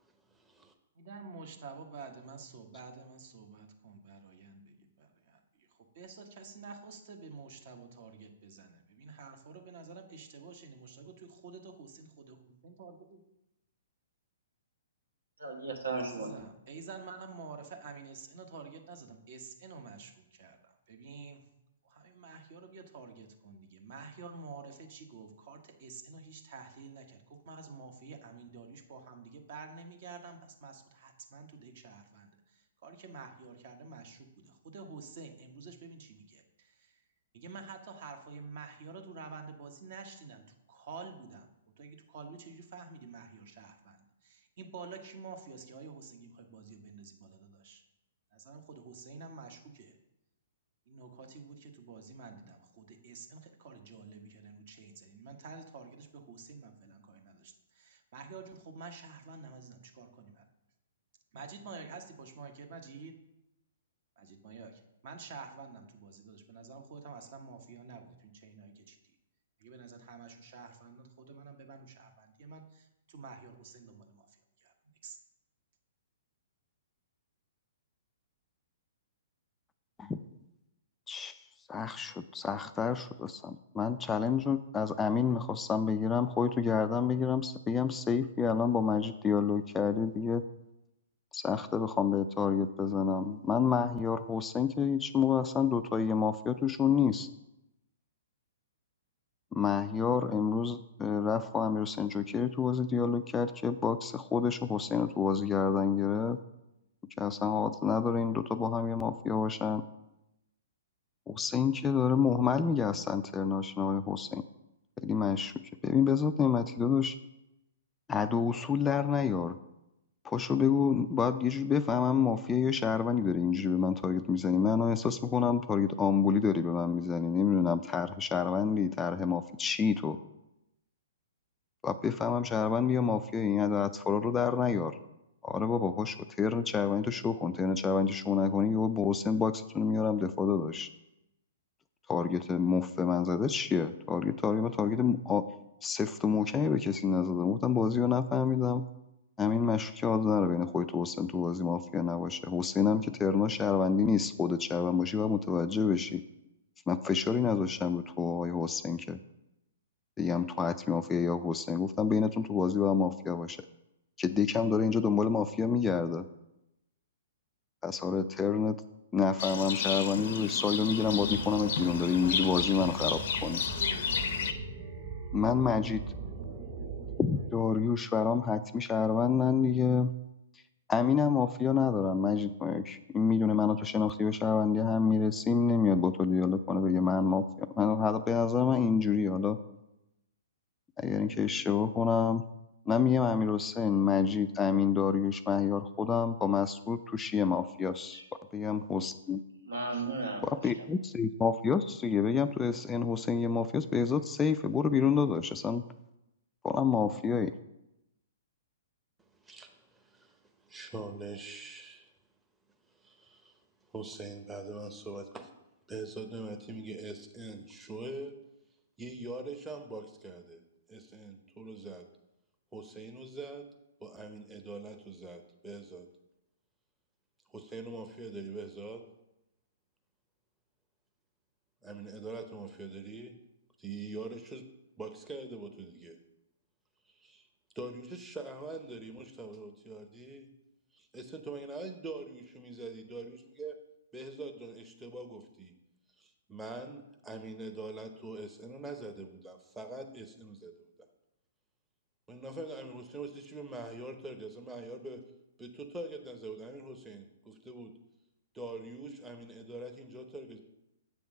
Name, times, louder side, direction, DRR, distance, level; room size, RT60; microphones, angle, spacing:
voice 1, 0.3-0.7 209.4-212.1 212.9-213.6 213.9-215.5 215.9-218.3 219.0-220.6 220.9-222.0 222.7-223.7 224.0-226.1 227.5-229.0 231.8-233.4 233.8-234.7 235.0-236.2 237.1-237.4 237.8-240.5 240.9-243.8 244.1-245.7 246.2-250.9 252.3-255.2 255.6-257.9 258.5-260.6, right 2 dB, 10° right, 4 dB, 0.7 m, -43 dB
voice 2, 0.9-13.2 16.0-21.5 21.8-37.0 37.3-47.8 48.3-50.0 50.9-60.5 61.3-63.2 64.2-69.1 69.6-74.7 75.0-75.2, right 5 dB, 55° right, 4 dB, 1.0 m, -49 dB
voice 3, 15.4-16.3 198.1-198.2 199.6-200.7, right 3 dB, 80° right, 1 dB, 1.5 m, -35 dB
voice 4, 81.7-90.4 91.3-97.3 99.5-106.4 107.2-109.8 111.3-114.4 115.0-115.5 115.8-117.2 118.1-119.6 120.2-130.2 131.8-134.9 135.4-140.9 142.1-145.5 145.8-148.9 149.4-156.2 156.9-159.2 160.2-163.6 164.2-166.3 167.8-168.8 169.1-173.6 175.3-176.0 177.2-180.1 180.9-189.6 191.0-192.4 192.9-198.2 198.5-199.4 200.4-205.8 206.6-207.5, left 6 dB, 15° left, 11 dB, 0.3 m, -28 dB
Livestock farm animals working animals, 169.4-174.5, left 6 dB, 60° left, 0.6 m, -32 dB
sound 1, 171.0-177.5, right 4 dB, 35° right, 1.7 m, -40 dB
7.4 x 3.6 x 6.1 m, 0.88 s
figure-of-eight pair, 120°, 0 cm